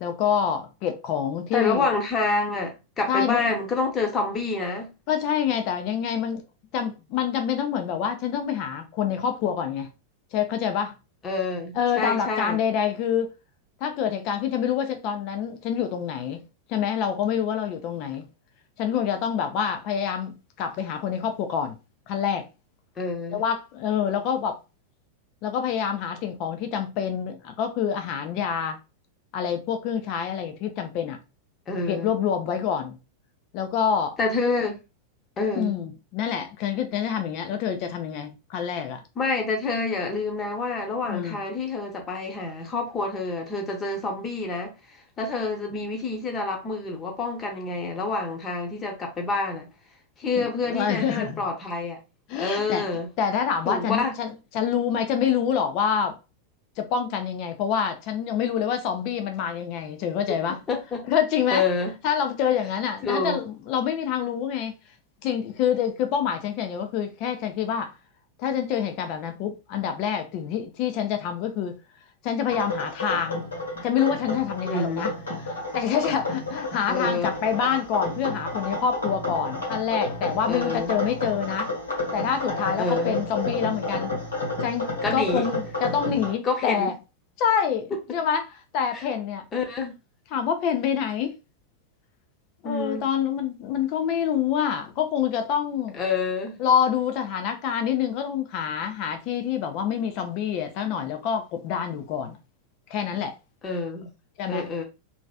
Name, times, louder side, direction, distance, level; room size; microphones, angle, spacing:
voice 1, 0.0-1.9 3.1-3.5 5.1-6.4 6.7-9.9 10.3-10.9 11.7-13.3 13.8-16.4 16.7-18.2 18.8-21.8 22.1-22.5 23.3-24.6 25.4-28.8 29.3-31.2 31.9-33.0 33.5-34.1 35.6-39.0 41.1-41.4 50.4-51.4 52.3-52.9 53.2-56.2 56.8-60.6 61.1-61.6 62.0-64.7 65.2-67.9 68.4-71.8 72.2-73.4 73.8-75.1 75.7-81.7 82.1-84.2 84.6-86.9 87.4-88.5 88.7-89.5 90.3-91.4 92.6-96.0 96.6-102.4 102.9-103.3 104.4-104.7, left 8 dB, 40° left, 0.5 m, -26 dB
voice 2, 1.5-4.9 11.2-12.6 23.0-23.4 31.7-32.1 34.2-34.8 35.4-35.8 39.2-44.7 45.2-49.7 50.2-52.0 52.3-53.1 53.7-54.2 60.7-61.1 61.5-61.9 63.0-63.4 74.7-75.1 76.9-77.4 80.5-81.0 82.8-83.2 85.0-85.5 86.4-86.9 88.9-89.0 89.5-89.9 92.6-93.1 95.9-96.6 103.6-104.1 104.5-104.8, left 3 dB, 25° left, 0.9 m, -27 dB
sound 1, 72.5-86.3, left 2 dB, 70° left, 1.4 m, -31 dB
3.1 x 2.6 x 2.4 m
figure-of-eight pair, 90°, 0 cm